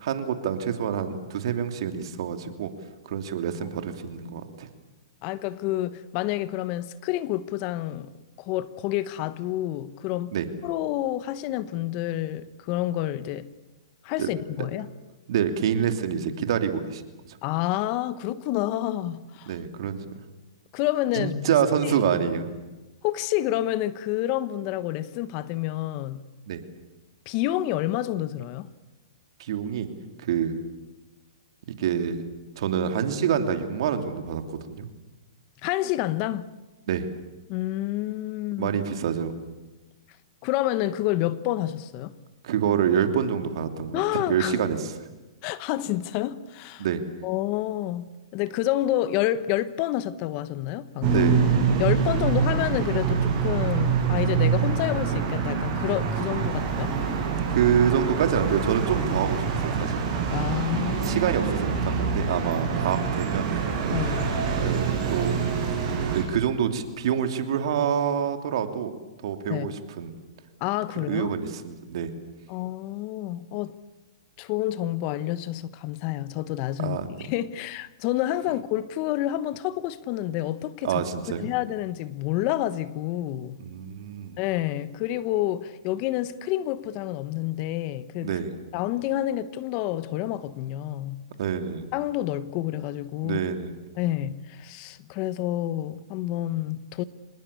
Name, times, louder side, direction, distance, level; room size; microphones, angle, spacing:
voice 1, 0.0-2.7 3.0-4.7 10.3-10.5 14.2-14.3 14.6-14.7 15.3-17.0 19.5-20.1 21.1-22.4 26.5-26.6 29.4-29.9 30.2-30.6 31.8-32.2 32.6-34.9 36.9-37.0 38.6-39.3 42.4-44.8 46.8-47.0 51.1-51.4 57.5-60.0 61.0-63.5 64.5-65.4 66.1-68.9 69.2-70.2 71.1-72.1 76.8-77.1 80.8-81.5 83.6-84.4 88.2-88.5 91.4-91.9 93.2-93.8, right 8 dB, 65° right, 3.1 m, -26 dB
voice 2, 5.2-8.1 8.4-10.3 10.6-13.5 14.0-14.9 17.4-19.5 20.7-21.4 21.8-21.9 23.0-26.2 27.3-28.7 35.6-36.5 37.5-38.7 40.4-42.1 43.9-44.6 45.4-46.8 47.2-51.2 51.8-57.0 60.3-61.2 63.9-64.4 69.5-69.7 70.6-71.3 72.5-73.8 74.4-81.0 81.4-83.6 84.4-88.4 88.7-91.2 91.9-93.4 94.0-97.0, left 14 dB, 40° left, 1.1 m, -28 dB
sound 1, 51.0-66.2, right 6 dB, 35° right, 7.5 m, -25 dB
26.0 x 20.0 x 8.5 m
hypercardioid pair, 140°, 3 cm